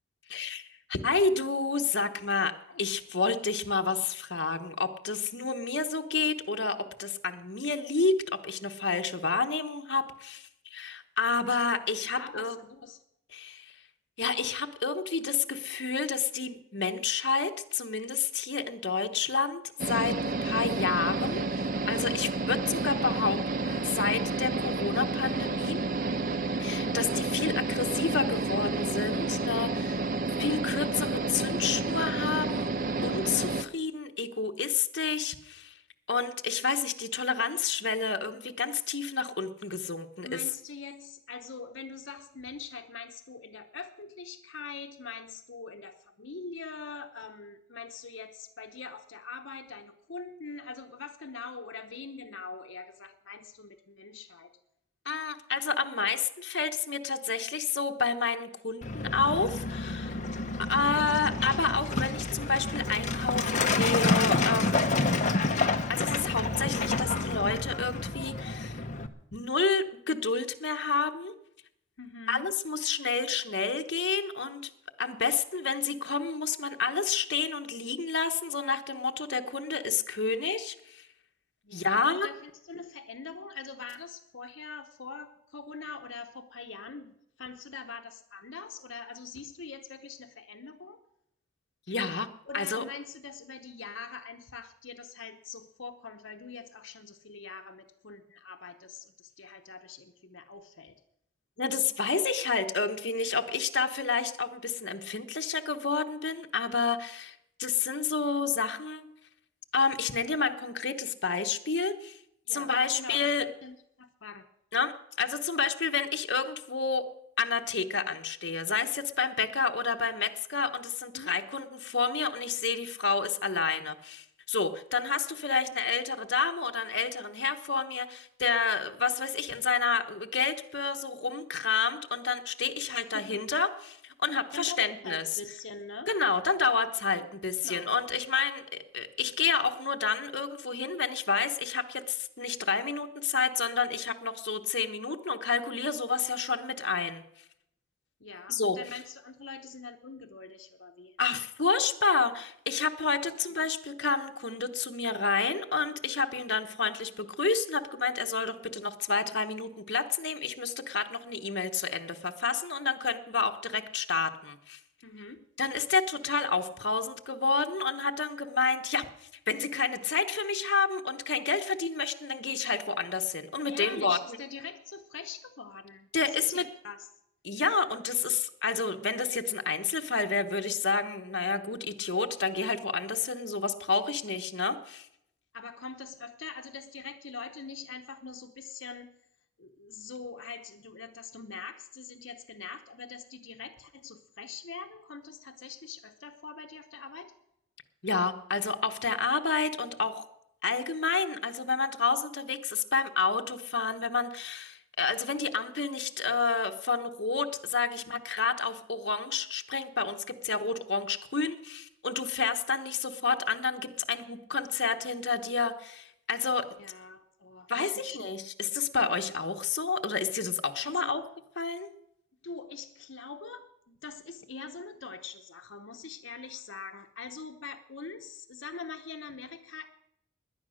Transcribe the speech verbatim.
Hi du, sag mal, ich wollte dich mal was fragen, ob das nur mir so geht oder ob das an mir liegt, ob ich eine falsche Wahrnehmung habe. Aber ich habe irg ja, ich habe irgendwie das Gefühl, dass die Menschheit, zumindest hier in Deutschland, seit ein paar Jahren, also ich würde sogar behaupten, seit der Corona-Pandemie, dass die viel aggressiver geworden sind, eine viel kürzere Zündschnur haben, unzufrieden, egoistisch und ich weiß nicht, die Toleranzschwelle irgendwie ganz tief nach unten gesunken ist. Meinst du jetzt, also wenn du sagst Menschheit, meinst du in der Öffentlichkeit, meinst du in der Familie, ähm, meinst du jetzt bei dir auf der Arbeit, deine Kunden, also was genau oder wen genau, eher gesagt, meinst du mit Menschheit? Mm, Also am meisten fällt es mir tatsächlich so bei meinen Kunden auf. Äh, aber auch wenn ich zum Beispiel einkaufen gehe, ähm, also es ist hauptsächlich, dass die Leute irgendwie null Geduld mehr haben. Mhm. Alles muss schnell, schnell gehen und am besten, wenn sie kommen, muss man alles stehen und liegen lassen, so nach dem Motto, der Kunde ist König. Ja, Ja, und erkennst du eine Veränderung? Also war das vorher, vor Corona oder vor ein paar Jahren, fandst du da war das anders? Oder also siehst du jetzt wirklich eine Veränderung? ja, Oder also meinst du, dass über die Jahre einfach dir das halt so vorkommt, weil du jetzt auch schon so viele Jahre mit Kunden arbeitest und es dir halt dadurch irgendwie mehr auffällt? na, das weiß ich halt irgendwie nicht, ob ich da vielleicht auch ein bisschen empfindlicher geworden bin, aber das sind so Sachen, ähm, ich nenne dir mal ein konkretes Beispiel. Zum Ja, genau, das wollte Beispiel, ich nämlich gerade fragen. ne, also zum Beispiel, wenn ich irgendwo an der Theke anstehe, sei es jetzt beim Bäcker oder beim Metzger und es sind drei Mhm. Kunden vor mir und ich sehe, die Frau ist alleine. So, dann hast du vielleicht eine ältere Dame oder einen älteren Herr vor mir, der, was weiß ich, in seiner Geldbörse rumkramt und dann stehe ich halt dahinter und habe Dann dauert es halt ein Verständnis. bisschen, ne? Genau, dann dauert es halt ein bisschen. Klar. Und ich meine, ich gehe ja auch nur dann irgendwo hin, wenn ich weiß, ich habe jetzt nicht drei Minuten Zeit, sondern ich habe noch so zehn Minuten und kalkuliere sowas ja schon mit ein. Ja, und So, dann meinst du, andere Leute sind dann ungeduldig oder wie? ach, furchtbar. Ich habe heute zum Beispiel kam ein Kunde zu mir rein und ich habe ihn dann freundlich begrüßt und habe gemeint, er soll doch bitte noch zwei, drei Minuten Platz nehmen. Ich müsste gerade noch eine E-Mail zu Ende verfassen und dann könnten wir auch direkt starten. Mhm. Dann ist er total aufbrausend geworden und hat dann gemeint, ja, wenn Sie keine Zeit für mich haben und kein Geld verdienen möchten, dann gehe ich halt woanders hin. Und mit den Ehrlich, ist Worten, der direkt so frech geworden? der Das ist ist ja mit, krass. ja, und das ist, also wenn das jetzt ein Einzelfall wäre, würde ich sagen, naja, gut, Idiot, dann geh halt woanders hin, sowas brauche ich nicht, ne? Aber kommt das öfter? Also, dass direkt die Leute nicht einfach nur so ein bisschen so halt, du, dass du merkst, sie sind jetzt genervt, aber dass die direkt halt so frech werden? Kommt das tatsächlich öfter vor bei dir auf der Arbeit? Ja, also auf der Arbeit und auch allgemein, also wenn man draußen unterwegs ist, beim Autofahren, wenn man, also wenn die Ampel nicht äh, von Rot, sage ich mal, grad auf Orange springt, bei uns gibt's ja Rot, Orange, Grün, und du fährst dann nicht sofort an, dann gibt's ein Hupkonzert hinter dir. Also Ja, oh, weiß richtig ich schlimm. nicht, ist das bei euch auch so oder ist dir das auch schon mal Also, aufgefallen? du, ich glaube, das ist eher so eine deutsche Sache, muss ich ehrlich sagen. Also bei uns, sagen wir mal hier in Amerika,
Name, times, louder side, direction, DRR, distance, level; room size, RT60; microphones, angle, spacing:
voice 1, 0.3-2.5 2.8-12.6 13.3-13.7 14.2-25.8 26.6-30.0 30.4-32.7 33.0-35.7 36.1-40.4 55.1-60.2 60.7-64.9 65.9-68.8 69.3-71.3 72.3-74.7 75.0-81.0 81.7-82.3 91.9-92.3 92.5-92.8 101.6-109.1 109.7-112.2 112.5-113.4 114.7-114.9 115.2-117.1 117.4-135.2 136.1-138.6 138.9-147.2 148.5-148.8 151.2-164.8 165.6-169.1 169.5-174.2 176.1-176.6 177.4-185.1 198.0-200.2 200.6-216.7 217.7-221.2 221.6-221.9, left 5 dB, 60° left, 5 dB, 1.1 m, -29 dB
voice 2, 12.1-13.0 40.2-54.5 61.3-61.4 72.0-72.5 81.6-91.0 92.5-100.9 112.5-114.4 121.1-121.4 132.8-133.4 134.5-136.1 137.2-137.3 137.6-137.9 146.3-146.4 148.2-151.2 153.6-153.7 165.0-165.5 173.6-177.1 185.5-189.1 189.6-197.3 208.1-208.2 216.8-218.2 220.8-221.1 222.4-229.9, left 5 dB, 80° left, 6 dB, 0.9 m, -43 dB
sound 1, 19.8-33.6, right 3 dB, 45° right, 0.8 m, -30 dB
Truck, 58.8-69.1, left 3 dB, 40° left, 0.9 m, -29 dB
17.5 x 11.0 x 6.4 m, 0.75 s
head